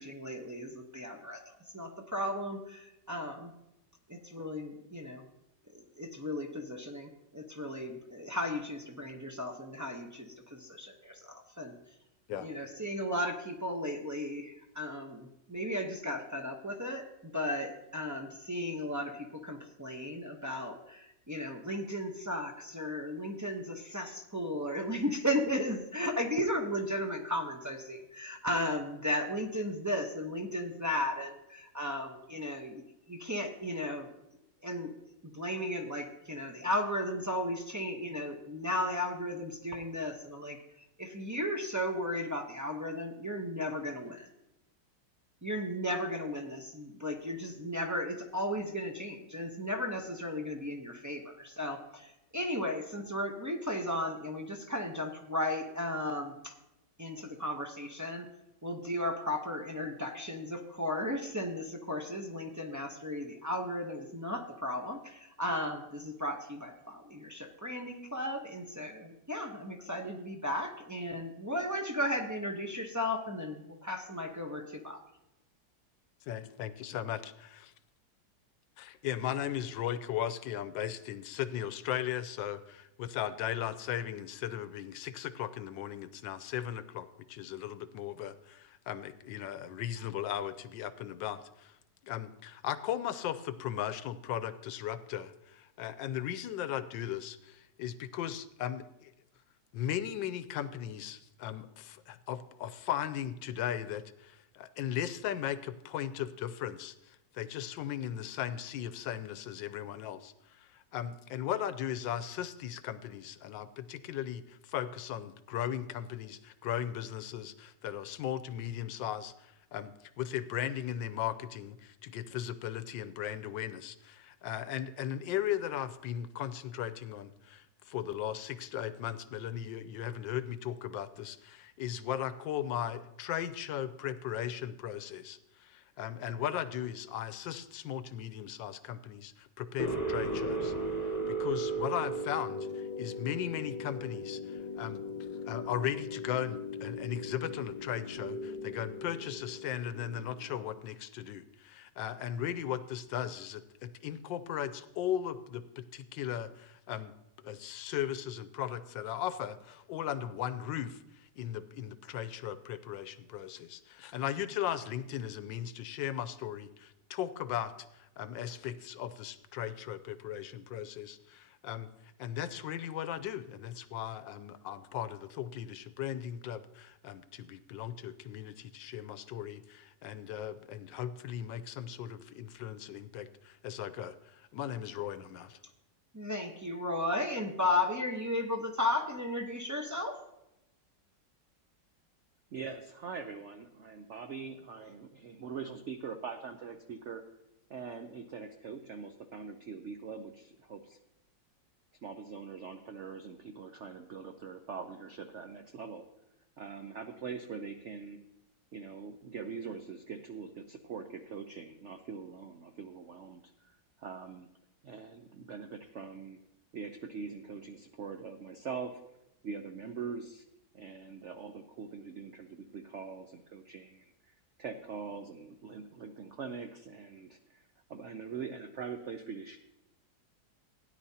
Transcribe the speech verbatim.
lately is the algorithm. It's not the problem. Um, it's really, you know, it's really positioning. It's really how you choose to brand yourself and how you choose to position yourself. And, yeah. you know, seeing a lot of people lately, um, maybe I just got fed up with it, but um, seeing a lot of people complain about, you know, LinkedIn sucks, or LinkedIn's a cesspool, or LinkedIn is, like, these are legitimate comments I've seen, um, that LinkedIn's this and LinkedIn's that, and, um, you know, you, you can't, you know, and blaming it like, you know, the algorithm's always change, you know, now the algorithm's doing this, and I'm like, if you're so worried about the algorithm, you're never going to win. You're never going to win this. Like, you're just never, it's always going to change, and it's never necessarily going to be in your favor. So anyway, since the replay's on and we just kind of jumped right um, into the conversation, we'll do our proper introductions, of course. And this, of course, is LinkedIn Mastery. The algorithm is not the problem. Um, this is brought to you by Thought Leadership Branding Club. And so, yeah, I'm excited to be back. And Roy, why don't you go ahead and introduce yourself, and then we'll pass the mic over to Bobby. Thank you so much. Yeah, my name is Roy Kowalski. I'm based in Sydney, Australia. So with our daylight saving, instead of it being six o'clock in the morning, it's now seven o'clock, which is a little bit more of a, um, you know, a reasonable hour to be up and about. Um, I call myself the promotional product disruptor. Uh, and the reason that I do this is because um, many, many companies um, f are, are finding today that unless they make a point of difference, they're just swimming in the same sea of sameness as everyone else. Um, and what I do is I assist these companies, and I particularly focus on growing companies, growing businesses that are small to medium size, um, with their branding and their marketing to get visibility and brand awareness. Uh, and, and an area that I've been concentrating on for the last six to eight months, Melanie, you, you haven't heard me talk about this, is what I call my trade show preparation process. Um, and what I do is I assist small to medium-sized companies prepare for trade shows. Because what I have found is many, many companies um, uh, are ready to go and, and, and exhibit on a trade show. They go and purchase a stand, and then they're not sure what next to do. Uh, and really what this does is it, it incorporates all of the particular um, uh, services and products that I offer all under one roof in the in the trade show preparation process. And I utilize LinkedIn as a means to share my story, talk about um, aspects of this trade show preparation process. Um, and that's really what I do. And that's why um, I'm part of the Thought Leadership Branding Club, um, to be, belong to a community, to share my story, and, uh, and hopefully make some sort of influence and impact as I go. My name is Roy, and I'm out. Thank you, Roy. And Bobby, are you able to talk and introduce yourself? Yes. Hi, everyone. I'm Bobby. I'm a motivational speaker, a five-time TEDx speaker, and a TEDx coach. I'm also the founder of T O B Club, which helps small business owners, entrepreneurs, and people who are trying to build up their thought leadership to that next level. Um, have a place where they can, you know, get resources, get tools, get support, get coaching, not feel alone, not feel overwhelmed, um, and benefit from the expertise and coaching support of myself, the other members, and uh, all the cool things we do in terms of weekly calls and coaching, and tech calls, and LinkedIn clinics, and and a really and a private place for you to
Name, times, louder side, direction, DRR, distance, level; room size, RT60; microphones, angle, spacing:
voice 1, 0.0-1.4 1.7-3.5 4.1-5.2 5.7-11.7 12.4-17.0 17.3-32.8 33.1-34.1 34.6-34.9 35.2-40.6 41.0-44.3 45.4-56.5 57.0-58.3 58.6-75.0 186.1-190.2, left 1 dB, 25° right, 0 dB, 0.4 m, -35 dB
voice 2, 76.3-77.7 78.8-91.7 92.1-99.1 99.7-119.3 119.7-141.0 141.3-145.0 145.5-157.1 157.4-161.0 161.4-171.9 172.2-185.6, left 11 dB, 85° left, 12 dB, 1.3 m, -37 dB
sound 1, 139.8-150.7, equal, 20° left, 1.5 m, -37 dB
voice 3, 192.5-197.2 197.7-201.0 202.0-206.1 206.6-208.2 208.7-214.5 214.8-216.4 216.7-219.0 219.4-220.4 220.7-229.6, right 5 dB, 65° right, 6 dB, 0.7 m, -43 dB
16.5 x 10.0 x 2.8 m, 0.89 s
omnidirectional pair, 2.0 m